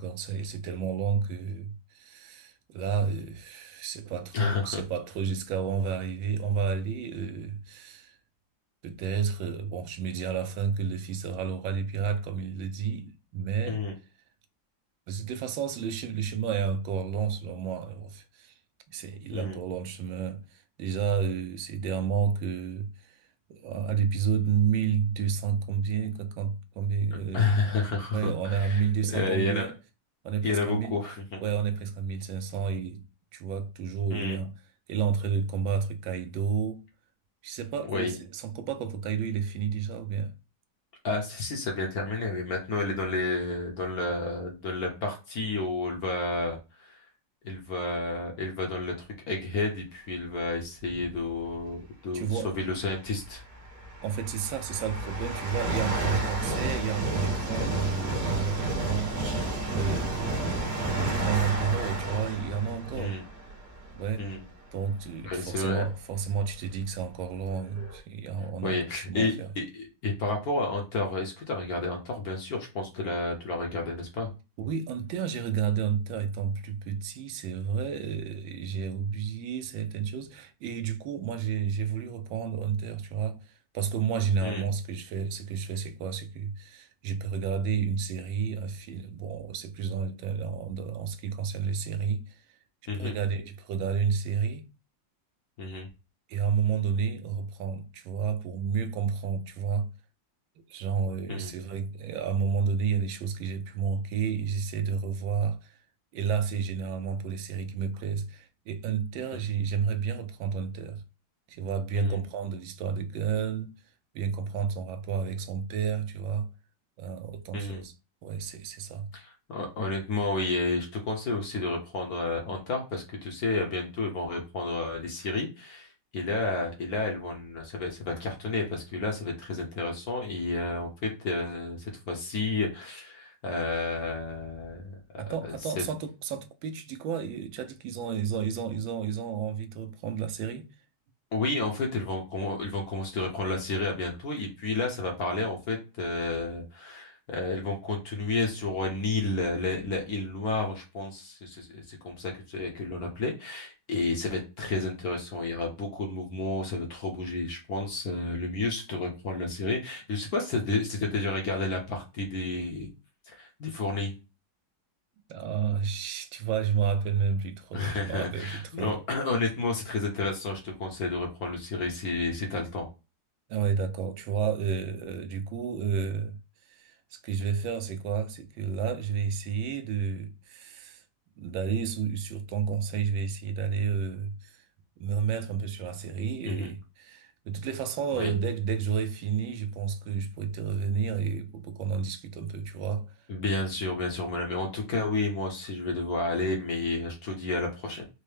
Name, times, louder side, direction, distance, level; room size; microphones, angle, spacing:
voice 1, 0.0-8.2 8.8-13.8 15.1-18.5 18.9-23.2 23.5-27.5 28.1-29.7 30.2-30.9 31.4-33.1 33.3-34.5 34.9-36.8 37.4-40.3 52.1-52.5 54.0-59.2 59.7-63.1 63.9-64.3 64.7-69.5 74.6-92.4 92.9-94.6 96.3-99.9 100.7-105.8 106.1-111.0 111.5-113.7 114.1-116.5 117.0-117.9 118.2-119.1 135.2-140.7 165.3-169.0 173.5-176.4 176.7-181.0 181.4-184.6 185.0-193.1, right 7 dB, 85° right, 1.3 m, -31 dB
voice 2, 4.3-4.8 13.7-13.9 19.3-19.6 27.3-28.8 29.1-29.7 30.4-31.4 34.1-34.4 37.8-38.2 41.0-47.0 47.4-53.4 63.0-63.2 64.2-64.4 65.2-65.9 68.6-74.3 84.4-84.6 92.9-93.2 95.6-95.9 101.3-101.5 111.9-112.2 117.5-117.8 119.1-135.8 141.3-162.9 163.3-164.1 167.7-172.9 186.4-186.7 188.2-188.3 193.3-198.1, left 3 dB, 60° left, 1.1 m, -31 dB
sound 1, 50.9-51.1 52.2-52.3 53.1-64.5 65.1-65.3 66.1-66.2 66.4-68.0, right 2 dB, 40° right, 1.1 m, -32 dB
4.4 x 2.0 x 3.3 m
omnidirectional pair, 2.1 m